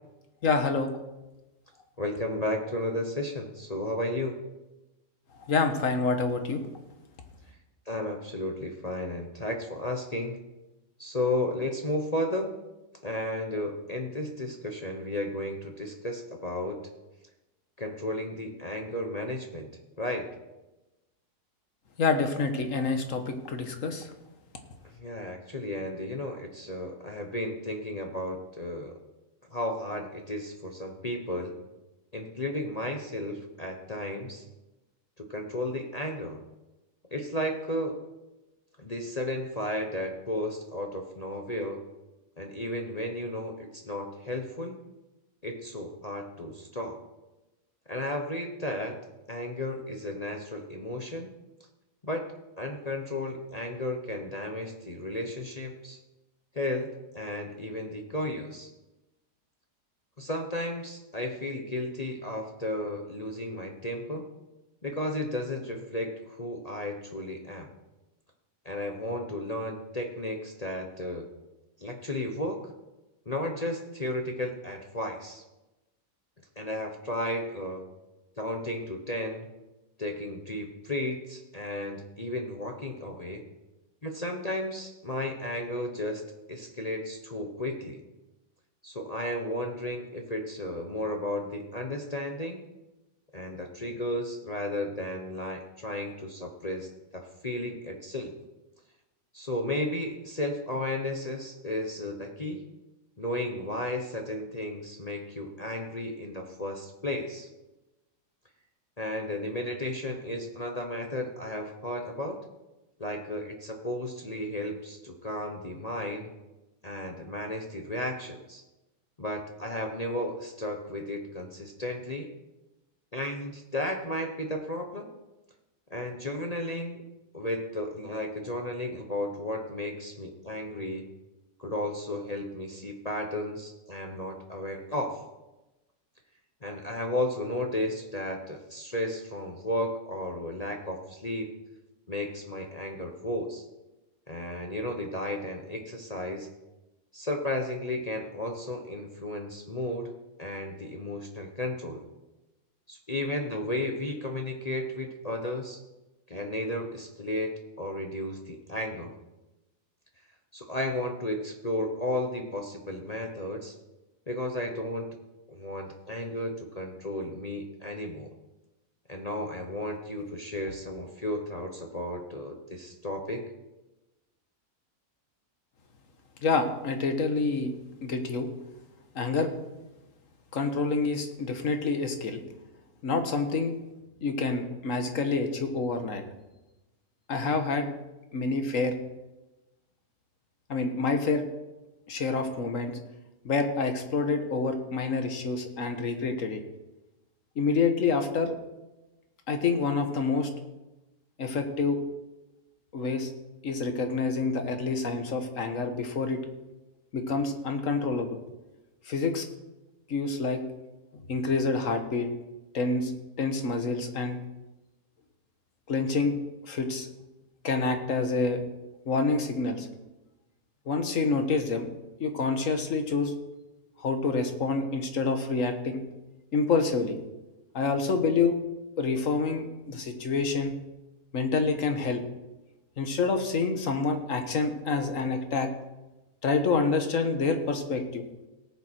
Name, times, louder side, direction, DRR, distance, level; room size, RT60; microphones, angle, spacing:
voice 1, 0.4-0.9 5.5-6.6 22.0-24.1 176.4-177.7 178.0-178.5 179.1-179.5 180.5-182.4 183.0-183.7 184.2-186.2 187.3-187.9 188.3-188.9 190.7-191.4 192.1-193.0 193.4-196.6 197.6-198.5 199.5-200.5 201.4-202.0 202.9-203.3 203.6-206.4 207.1-208.4 209.1-209.4 210.1-210.6 211.3-212.3 212.7-213.1 213.4-214.4 215.9-216.4 216.7-217.1 217.6-218.6 219.1-219.9 220.9-221.9 222.2-223.3 224.0-226.0 226.5-227.2 227.7-228.6 229.0-230.7 231.3-232.2 233.0-235.7 236.4-238.2, left 4 dB, 55° left, 6 dB, 1.6 m, -27 dB
voice 2, 2.0-4.4 7.9-10.4 11.0-12.5 13.0-16.8 17.8-19.7 20.0-20.3 25.0-28.9 29.5-31.6 32.1-34.4 35.2-36.4 37.1-38.0 38.8-41.8 42.4-44.8 45.4-47.0 47.9-49.0 49.3-51.3 52.0-52.3 52.6-56.0 56.5-58.7 60.2-64.3 64.8-67.7 68.6-71.3 71.8-72.6 73.3-75.4 76.6-77.8 78.4-79.5 80.0-83.4 84.0-86.2 86.5-88.0 88.8-92.6 93.3-98.3 99.3-102.6 103.2-107.5 109.0-112.4 113.0-116.3 116.8-118.6 119.2-122.3 123.1-125.1 125.9-127.0 127.3-131.0 131.6-135.2 136.6-141.5 142.1-143.6 144.3-146.5 147.1-150.1 150.4-152.0 152.9-155.8 156.3-159.2 160.5-163.7 164.3-165.1 165.5-168.3 169.1-173.5, left 1 dB, 30° left, 2 dB, 0.9 m, -33 dB
18.0 x 7.4 x 4.5 m, 1.0 s
omnidirectional pair, 1.7 m